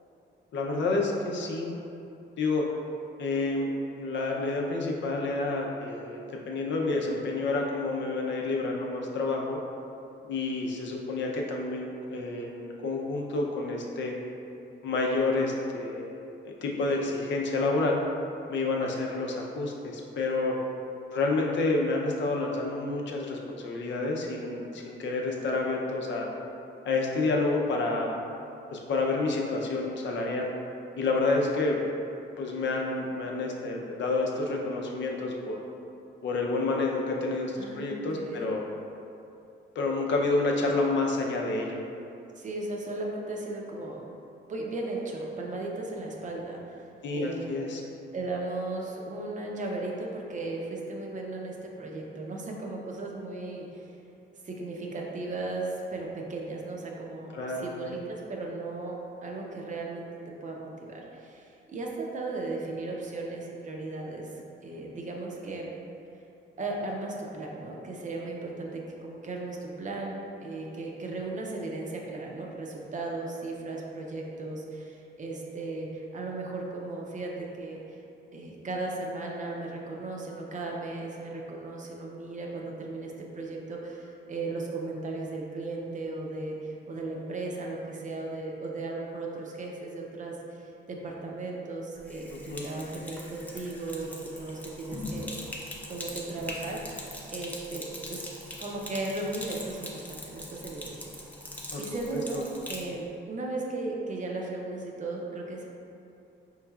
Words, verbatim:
La verdad es que sí. Digo, em, la la idea principal era, eh, dependiendo de mi desempeño, era cómo me iban a ir librando más trabajo, y se suponía que también, eh, en conjunto con este mayor, este, eh, tipo de exigencia laboral, me iban a hacer los ajustes, pero realmente me han estado lanzando muchas responsabilidades sin sin querer estar abiertos a a este diálogo para, pues, para ver mi situación salarial. Y la verdad es que, pues, me han me han, este, dado estos reconocimientos por por el buen manejo que han tenido estos proyectos, pero pero nunca ha habido una charla más allá de ello. Sí, o sea, solamente ha sido como, muy bien hecho, palmaditas en la espalda. Y así Eh, es. Te damos una llaverito porque fuiste muy bueno en este proyecto, ¿no? O sea, como cosas muy significativas, pero pequeñas, ¿no? O sea, como Claro. simbólicas, pero no algo que realmente te pueda motivar. ¿Y has tratado de definir opciones y prioridades? Eh, digamos que a armas tu plan, ¿no? Que sería muy importante que como que armes tu plan, eh, que que reúnas evidencia clara, ¿no? Resultados, cifras, proyectos, este, a lo mejor como fíjate que, eh, cada semana me reconocen, o cada mes me reconocen, o mira cuando termine este proyecto, eh, los comentarios del cliente, o de o de la empresa, lo que sea, o de o de a lo mejor otros jefes de otros departamentos que que Ujú. trabajan ahí contigo, o con los que tienes que como que trabajar, este, pues, como que reunir eso es importante, estas evidencias. Por Y supuesto. segundo, eh, una vez que que ya las reúnes y todo, creo que es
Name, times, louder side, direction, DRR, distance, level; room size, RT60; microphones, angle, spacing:
voice 1, 0.5-1.7 2.4-2.6 3.2-9.6 10.3-14.1 14.8-16.2 16.4-18.0 18.5-20.6 21.1-26.3 26.8-28.1 28.7-30.5 31.0-31.8 32.4-35.6 36.2-38.6 39.8-41.8 47.0-47.8 57.3-57.7 92.3-92.7 101.7-101.8 102.1-102.4, left 3 dB, 70° left, -1 dB, 0.6 m, -29 dB
voice 2, 37.6-38.5 42.4-44.0 44.5-46.8 47.1-47.7 48.1-53.9 54.4-60.1 60.4-65.7 66.6-78.0 78.3-92.3 92.6-94.1 94.4-95.3 95.9-98.3 98.6-101.0 101.8-105.7, right 2 dB, 40° right, -1 dB, 0.6 m, -36 dB
Sink (filling or washing), 92.0-102.9, left 1 dB, 10° left, 0.5 m, -41 dB
4.6 x 3.1 x 2.3 m, 2.7 s
cardioid pair, 90°, 20 cm